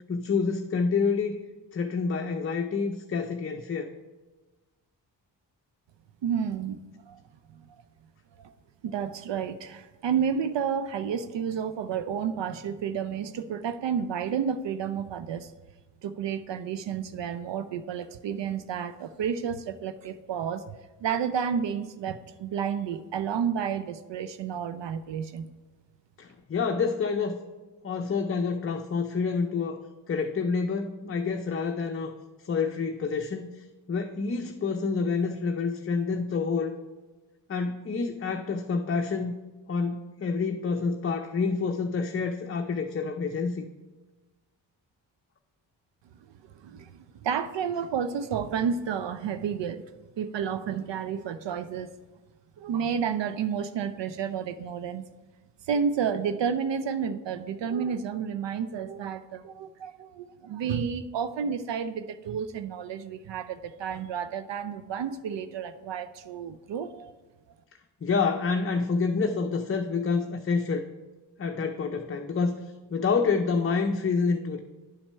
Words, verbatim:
to choose is continually threatened by anxiety, scarcity, and fear. Hmm. That's right. And maybe the highest use of our own partial freedom is to protect and widen the freedom of others, to create conditions where more people experience that a precious reflective pause rather than being swept blindly along by desperation or manipulation. Yeah, this kind of also kind of transforms freedom into a collective labor, I guess, rather than a solitary position, where each person's awareness level strengthens the whole, and each act of compassion on every person's part reinforces the shared architecture of agency. That framework also softens the heavy guilt people often carry for choices made under emotional pressure or ignorance. Since uh, determinism, uh, determinism reminds us that uh, we often decide with the tools and knowledge we had at the time rather than the ones we later acquired through growth. Yeah, and, and forgiveness of the self becomes essential at that point of time because without it, the mind freezes into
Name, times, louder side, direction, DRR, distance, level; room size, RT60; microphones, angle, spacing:
voice 1, 0.1-1.3 1.7-3.9 26.2-27.4 27.8-29.8 30.1-32.1 32.4-36.8 37.5-39.3 39.7-43.7 68.0-70.8 71.4-74.6, left 5 dB, 30° left, 4 dB, 0.6 m, -28 dB
voice 2, 6.2-6.8 7.1-7.2 8.4-8.5 8.8-15.5 16.0-20.7 21.0-25.5 46.5-49.8 50.2-51.9 52.6-55.1 55.7-67.1, right 7 dB, 65° right, 12 dB, 0.6 m, -31 dB
9.9 x 4.3 x 5.5 m, 1.2 s
supercardioid pair, 45°, 48 cm